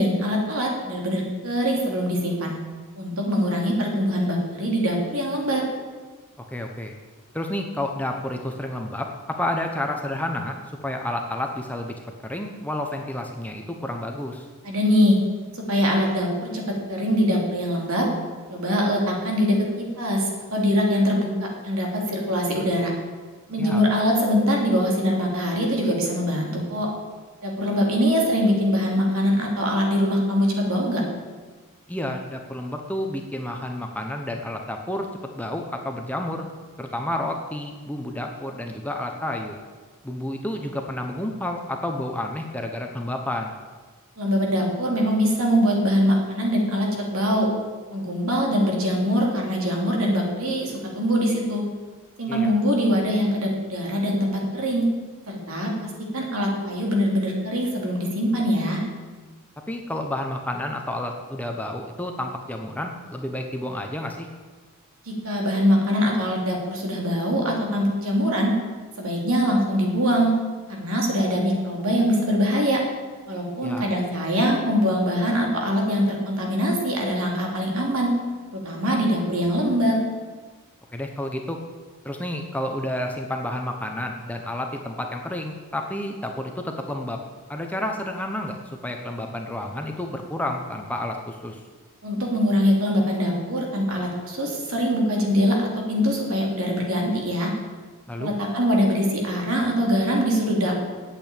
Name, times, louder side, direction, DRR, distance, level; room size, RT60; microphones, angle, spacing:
voice 1, 0.0-2.6 3.0-5.6 14.6-15.2 15.5-18.1 18.5-22.9 23.5-26.9 27.4-31.0 44.2-47.5 47.9-51.6 52.2-54.9 55.3-58.8 65.0-68.5 69.0-70.3 70.7-72.8 73.3-78.1 78.5-80.0 92.0-97.5 98.2-100.9, equal, 70° right, -1 dB, 3.0 m, -23 dB
voice 2, 6.5-6.9 7.3-10.6 10.8-11.9 12.2-14.5 23.6-23.8 31.9-35.1 35.3-36.4 36.8-39.6 40.0-43.6 52.3-52.5 59.7-64.3 73.6-73.9 80.9-81.6 82.0-87.2 87.5-88.6 88.8-91.6 98.1-98.3, left 1 dB, 5° left, 3 dB, 0.9 m, -30 dB
8.7 x 8.5 x 9.0 m, 1.4 s
head